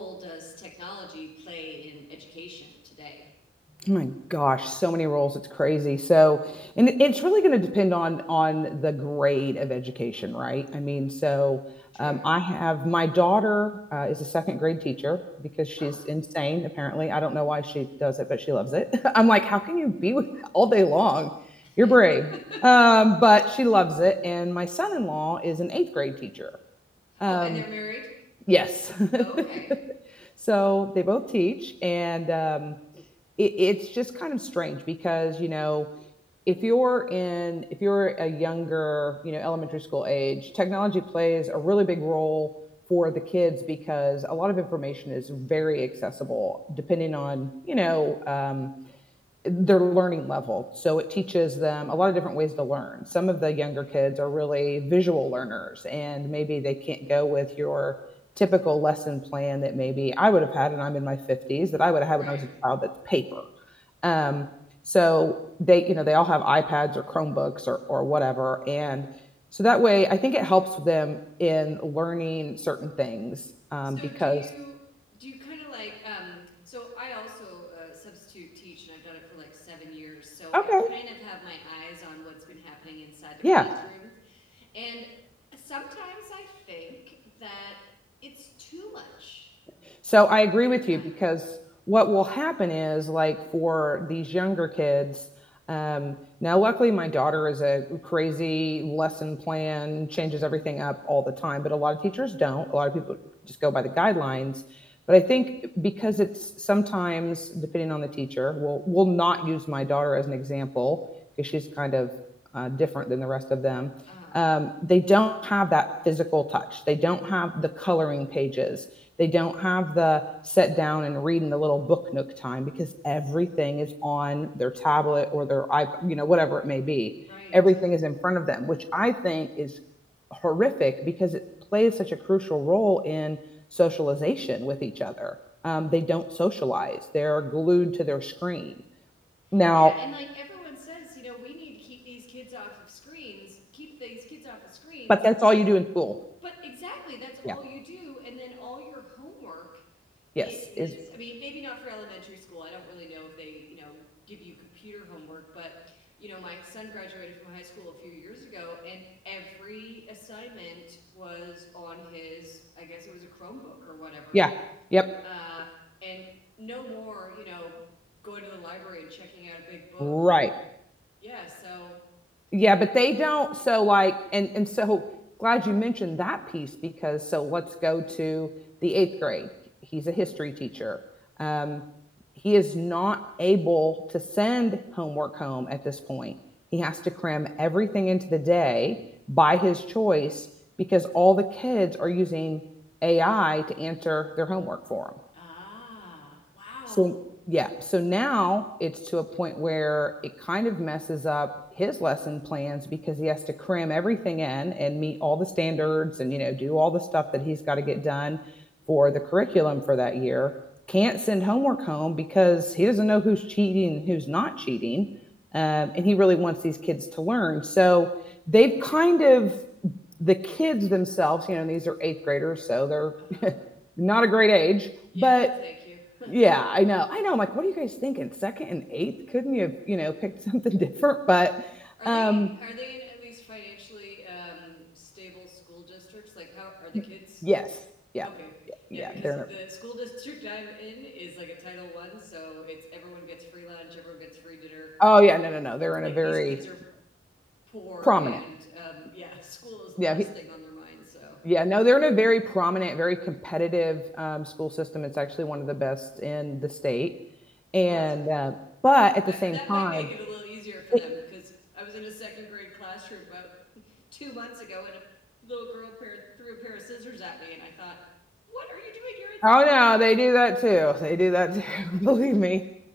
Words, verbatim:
role does technology play in education today? Oh my gosh, so many roles, it's crazy. So, and it's really going to depend on on the grade of education, right? I mean, so um, I have, my daughter uh, is a second grade teacher because she's insane, apparently. I don't know why she does it, but she loves it. I'm like, how can you be with it all day long? You're brave. Um, but she loves it. And my son-in-law is an eighth grade teacher. Um, oh, and they're married? Yes. Oh, okay. So they both teach, and um, it, it's just kind of strange because, you know, if you're in, if you're a younger, you know, elementary school age, technology plays a really big role for the kids because a lot of information is very accessible depending on, you know, um, their learning level. So it teaches them a lot of different ways to learn. Some of the younger kids are really visual learners, and maybe they can't go with your typical lesson plan that maybe I would have had, and I'm in my fifties, that I would have had when I was a child, that's paper. Um, so they, you know, they all have iPads or Chromebooks or, or whatever. And so that way, I think it helps them in learning certain things um, so because. Do you, do you kind of like, um, so I also uh, substitute teach, and I've done it for like seven years. So okay. I kind of have my eyes on what's been happening inside the yeah. classroom. And sometimes I think that it's too much. So I agree with you, because what will happen is, like, for these younger kids, um, now luckily my daughter is a crazy lesson plan, changes everything up all the time, but a lot of teachers don't. A lot of people just go by the guidelines. But I think because it's sometimes, depending on the teacher, we'll, we'll not use my daughter as an example because she's kind of uh, different than the rest of them. Um, they don't have that physical touch. They don't have the coloring pages. They don't have the sit down and read in the little book nook time, because everything is on their tablet or their iPad, you know, whatever it may be. Right. Everything is in front of them, which I think is horrific because it plays such a crucial role in socialization with each other. Um, they don't socialize. They're glued to their screen. Now, yeah, and like everyone says, you know, we need to keep these kids off of screens, keep these kids off of screens. But that's all you do in school. But exactly, that's yeah. all you do. And then all your homework yes, is, is, I mean, maybe not for elementary school. I don't really know if they, you know, give you computer homework, but, you know, my son graduated from high school a few years ago, and every assignment was on his, I guess it was a Chromebook or whatever. Yeah, yep. Uh, and no more, you know, going to the library and checking out a big book. Right. Yeah, so. Yeah, but they don't, so like, and, and so glad you mentioned that piece, because, so let's go to the eighth grade. He's a history teacher. Um, he is not able to send homework home at this point. He has to cram everything into the day by his choice, because all the kids are using A I to answer their homework for him. Ah, wow. So, yeah, so now it's to a point where it kind of messes up his lesson plans, because he has to cram everything in and meet all the standards and, you know, do all the stuff that he's got to get done for the curriculum for that year. Can't send homework home because he doesn't know who's cheating and who's not cheating. Um, and he really wants these kids to learn. So they've kind of, the kids themselves, you know, these are eighth graders, so they're not a great age, yeah, but thank you. Yeah, I know. I know. I'm like, what are you guys thinking? Second and eighth? Couldn't you have, you know, picked something different? But are um, they, are they in at least financially um, stable school districts? Like, how are the kids? Yes. Yeah. Okay. Yeah. yeah because the school district I'm in is like a Title One, so it's everyone gets free lunch, everyone gets free dinner. Oh yeah, no, no, no. They're in like a very these kids are poor, prominent. And, um, yeah, school is the yeah, first thing on their mind. So. Yeah, no, they're in a very prominent, very competitive um, school system. It's actually one of the best in the state, and uh, but at the same that time, that might make it a little easier for them, because I was in a second grade classroom about two months ago, and a little girl pair, threw a pair of scissors at me, and I thought, "What are you doing here?" Oh no, they do that too. They do that too. Believe me.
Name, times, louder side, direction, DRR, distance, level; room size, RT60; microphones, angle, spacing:
voice 1, 0.0-3.3 11.9-12.3 15.8-16.0 21.6-22.7 27.1-28.1 29.2-29.7 62.2-62.4 73.8-74.8 75.1-85.1 85.5-87.8 88.2-89.5 90.6-91.2 114.1-114.4 127.3-127.6 139.5-145.2 145.5-145.6 146.4-149.8 150.4-164.4 165.2-165.7 166.0-166.3 166.6-167.8 168.2-170.1 171.2-172.0 195.3-197.2 223.2-223.5 225.1-226.4 232.0-237.4 238.2-244.9 246.0-246.8 247.7-251.4 257.8-258.4 259.2-261.4 261.7-263.5 263.9-265.0 265.4-268.0 268.5-269.4 269.7-270.1 271.4-272.0, left 2 dB, 30° left, -1 dB, 3.9 m, -42 dB
voice 2, 3.8-11.6 12.0-21.3 21.8-22.3 22.6-26.5 27.2-27.6 28.5-29.3 30.2-32.8 33.4-35.9 36.5-42.5 42.9-48.7 49.4-57.9 58.4-63.5 64.0-64.5 64.9-69.1 69.5-73.5 73.7-74.4 80.5-80.9 83.4-83.7 90.0-91.4 91.9-95.2 95.7-96.2 96.4-103.2 103.5-104.6 105.1-111.0 111.4-112.1 112.5-113.9 114.3-118.8 119.2-127.1 127.5-129.8 130.3-131.4 131.7-133.4 133.7-135.3 135.6-138.7 139.5-139.9 145.1-146.2 147.4-147.5 150.4-150.5 150.8-150.9 164.3-164.5 164.9-165.1 170.0-170.5 172.5-175.1 175.4-178.5 178.8-179.5 179.9-181.0 181.4-181.8 182.4-186.3 186.7-189.0 189.3-190.5 190.8-192.6 193.0-195.1 197.0-197.1 197.5-208.4 208.9-210.5 210.9-215.1 215.5-218.1 218.5-219.6 219.8-219.9 220.2-223.6 224.0-224.9 225.1-225.5 226.3-232.5 237.4-237.8 238.1-238.3 239.0-239.4 245.0-246.6 248.1-248.4 250.0-250.2 251.4-257.1 257.7-258.5 258.8-260.0 260.9-261.0 269.4-272.6, left 1 dB, 5° left, 10 dB, 0.9 m, -24 dB
25.0 x 17.5 x 8.0 m, 0.69 s
head